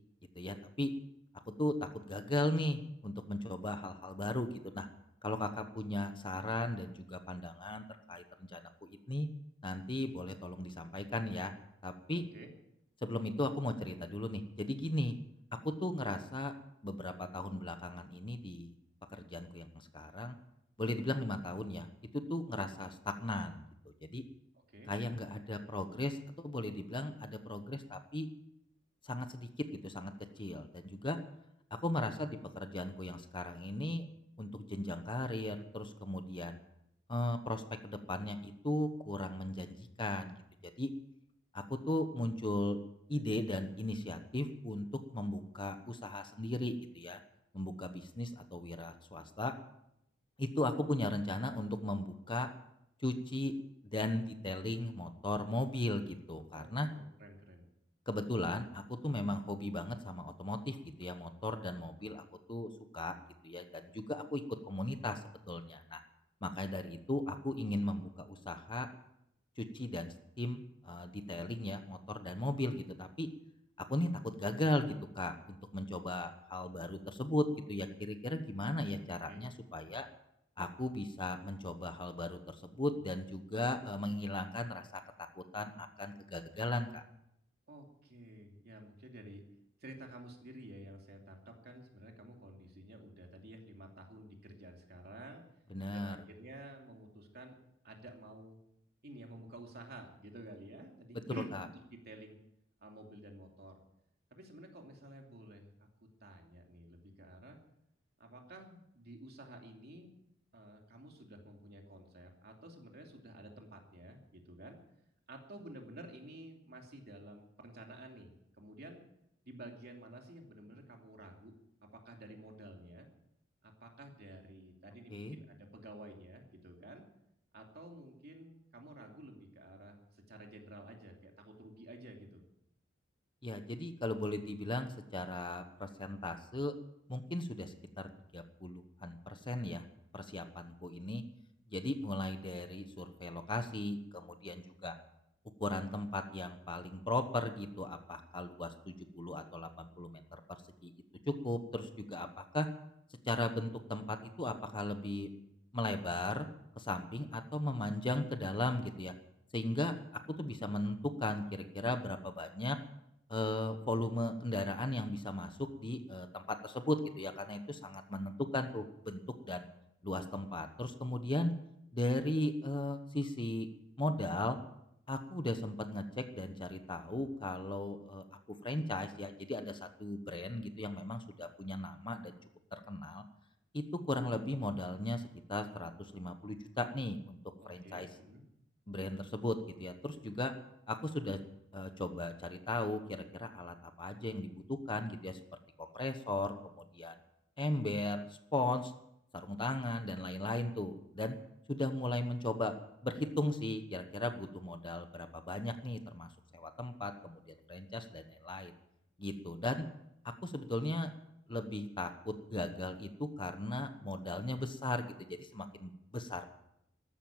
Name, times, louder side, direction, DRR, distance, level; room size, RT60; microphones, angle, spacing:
voice 1, 0.3-0.9 1.6-4.9 5.2-9.3 9.6-11.5 11.8-12.2 13.0-15.1 15.6-16.5 16.8-18.7 19.1-19.7 19.9-20.4 20.8-21.9 22.1-23.6 24.0-24.2 24.9-28.3 29.0-29.5 29.8-31.2 31.8-34.1 34.4-36.6 37.1-40.3 40.8-40.9 41.5-42.8 43.1-44.9 45.1-47.2 47.5-49.5 50.4-52.5 53.0-53.5 53.9-56.9 58.1-62.2 62.5-63.2 63.4-65.2 65.5-66.0 66.4-68.9 69.6-73.3 73.9-80.1 80.6-85.0 85.4-87.0 95.7-96.2 101.5-101.6 125.1-125.4 133.4-136.7 137.1-139.8 140.1-141.2 141.7-144.9 145.6-150.9 151.3-152.7 153.3-155.3 155.7-156.5 156.8-159.1 159.5-159.9 160.4-162.8 163.3-165.5 165.8-169.6 170.0-171.5 171.9-173.7 174.0-174.6 175.1-178.2 178.6-182.4 182.7-183.2 183.7-187.4 187.6-188.1 188.9-190.5 190.9-191.4 191.7-195.4 195.8-197.1 197.6-198.9 199.3-201.4 201.7-202.7 203.0-208.7 209.2-209.8 210.4-211.1 211.5-216.5, left 1 dB, 25° left, 9 dB, 1.1 m, -37 dB
voice 2, 12.1-12.5 24.7-24.9 56.5-57.7 79.3-79.4 87.7-89.4 89.8-95.4 95.9-97.6 97.8-98.6 99.0-102.4 102.8-103.8 104.3-105.9 106.2-107.6 108.2-110.1 110.5-114.8 115.3-119.0 119.5-121.5 121.8-123.1 123.6-127.0 127.5-132.4 187.6-188.4, right 1 dB, 55° right, 2 dB, 2.7 m, -51 dB
14.0 x 12.0 x 7.3 m, 0.77 s
head